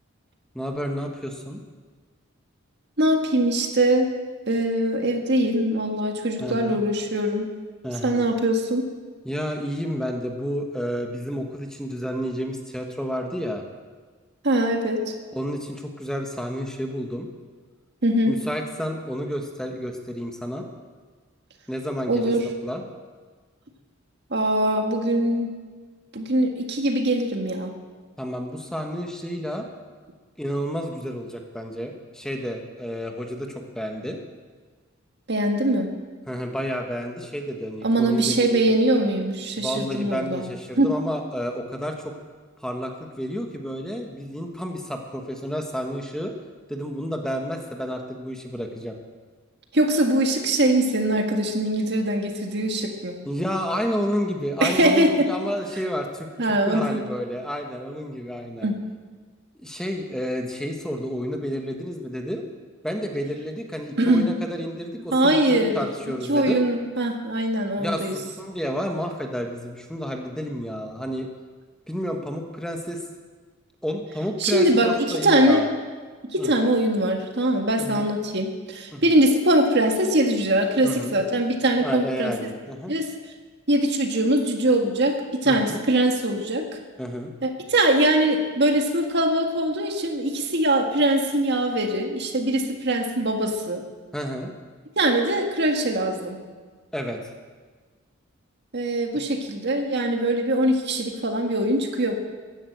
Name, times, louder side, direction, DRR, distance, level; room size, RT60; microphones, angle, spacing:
voice 1, 0.5-1.6 6.4-6.8 7.8-8.3 9.2-13.6 15.3-17.3 18.3-20.7 21.7-22.3 22.6-22.8 28.2-29.7 30.4-34.2 36.3-38.6 39.6-42.1 42.6-46.3 46.7-49.0 53.2-56.3 56.6-58.7 59.6-62.4 62.8-66.6 67.8-71.3 71.9-73.0 73.8-75.7 76.4-76.5 77.8-78.0 78.9-79.2 80.8-81.2 81.8-82.9 85.4-85.8 87.0-87.3 94.1-94.5 96.9-97.2 99.1-99.2, equal, 5° left, 3 dB, 1.2 m, -30 dB
voice 2, 3.0-4.1 4.5-7.5 8.0-8.9 14.4-15.1 18.0-18.4 22.1-22.4 24.3-25.5 26.1-27.7 35.3-35.9 37.8-40.4 40.8-40.9 49.7-53.2 54.6-55.3 56.4-57.0 58.6-58.8 64.0-64.3 65.1-65.8 66.3-68.2 74.4-75.6 76.3-82.3 82.9-83.1 83.7-86.7 87.4-93.8 95.0-96.4 98.7-102.2, right 1 dB, 55° right, 4 dB, 1.8 m, -22 dB
15.0 x 11.0 x 7.9 m, 1.5 s
head